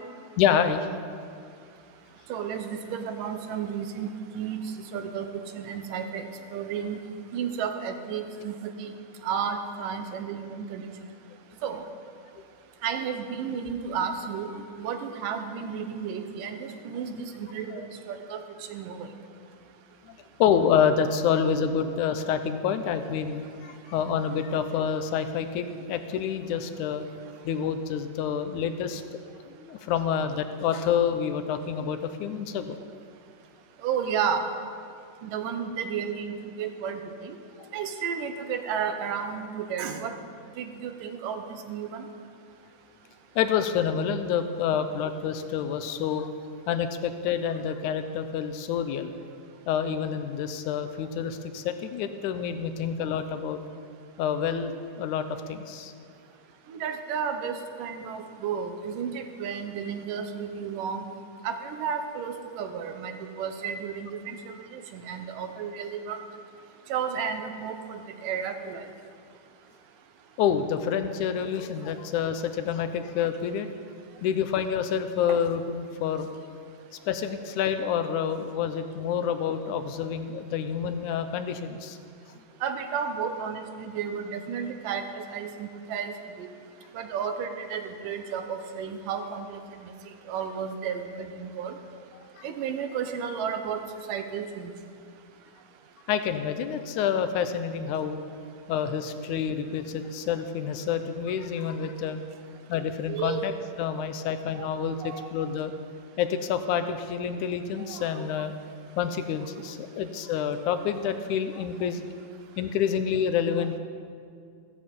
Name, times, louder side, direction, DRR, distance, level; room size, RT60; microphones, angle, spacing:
voice 1, 0.4-0.9 17.7-17.9 20.1-27.0 27.4-29.0 29.5-32.8 37.6-37.7 43.4-46.3 46.7-49.1 49.7-53.6 54.2-55.9 70.4-73.7 74.2-76.3 77.1-82.0 92.4-92.5 96.1-98.2 98.7-102.2 102.7-103.5 103.8-105.7 106.2-108.5 109.0-112.0 112.6-113.8, left 7 dB, 75° left, 9 dB, 2.1 m, -28 dB
voice 2, 2.3-4.6 4.9-7.0 7.3-8.9 9.2-10.9 11.6-11.8 12.8-14.5 14.8-17.8 18.1-19.1 33.8-34.5 35.2-37.4 37.7-40.1 40.6-42.0 56.7-61.0 61.4-66.2 66.9-68.9 75.3-75.4 82.6-86.5 86.9-89.9 90.3-91.8 92.4-93.8 94.1-94.7 102.8-103.4 104.5-104.7 105.0-105.3 107.8-108.2, right 7 dB, 85° right, 7 dB, 2.6 m, -33 dB
15.0 x 14.0 x 5.3 m, 2.3 s
omnidirectional pair, 3.7 m